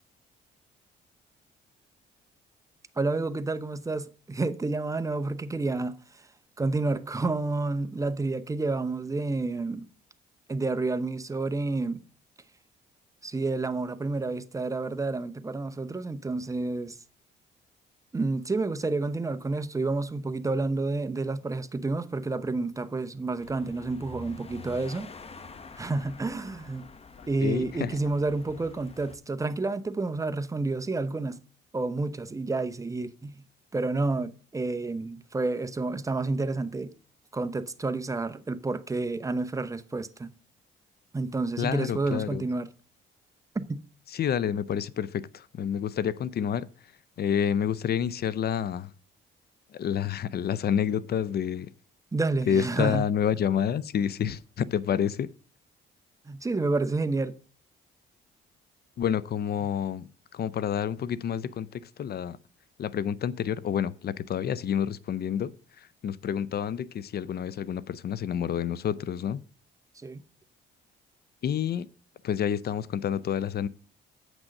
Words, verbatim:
Hola amigo, ¿qué tal? ¿Cómo estás? Te llamaba de nuevo porque quería continuar con la trivia que llevamos de, de Arrival Me sobre si el amor a primera vista era verdaderamente para nosotros. Entonces, mm, sí, me gustaría continuar con esto. Íbamos un poquito hablando de, de las parejas que tuvimos porque la pregunta pues básicamente nos empujó un poquito a eso. Ok. Y, y quisimos dar un poco de contexto. Tranquilamente pudimos haber respondido sí, algunas o muchas y ya y seguir. Pero no, eh, fue esto, está más interesante contextualizar el porqué a nuestra respuesta. Entonces, si quieres, Claro, podemos claro. continuar. Sí, dale, me parece perfecto. Me, me gustaría continuar. Eh, me gustaría iniciar la, la- las anécdotas de, Dale. de esta nueva llamada, si, si no te parece. Sí, me parece genial. Bueno, como, como para dar un poquito más de contexto, la, la pregunta anterior, o bueno, la que todavía seguimos respondiendo, nos preguntaban de que si alguna vez alguna persona se enamoró de nosotros, ¿no? Sí. Y pues ya ahí estábamos contando todas las anécdotas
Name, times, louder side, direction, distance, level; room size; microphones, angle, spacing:
voice 1, 3.0-6.0 6.6-9.9 10.5-12.0 13.2-17.0 18.1-25.1 25.8-26.8 27.3-31.4 31.7-33.4 33.7-36.9 37.3-40.3 41.1-42.7 43.5-43.8 52.1-53.1 56.3-57.4 70.0-70.2, right 3 dB, 15° right, 0.7 m, -29 dB
sound 1, 23.4-29.2, left 4 dB, 30° left, 1.0 m, -47 dB
voice 2, 27.2-28.0 41.6-42.4 44.1-46.7 47.2-48.9 49.7-51.7 52.5-55.3 59.0-60.0 60.3-62.4 62.8-65.5 65.8-69.4 71.4-71.9 72.2-73.7, left 8 dB, 55° left, 0.5 m, -29 dB
7.7 x 6.2 x 6.4 m
cardioid pair, 90°, 20 cm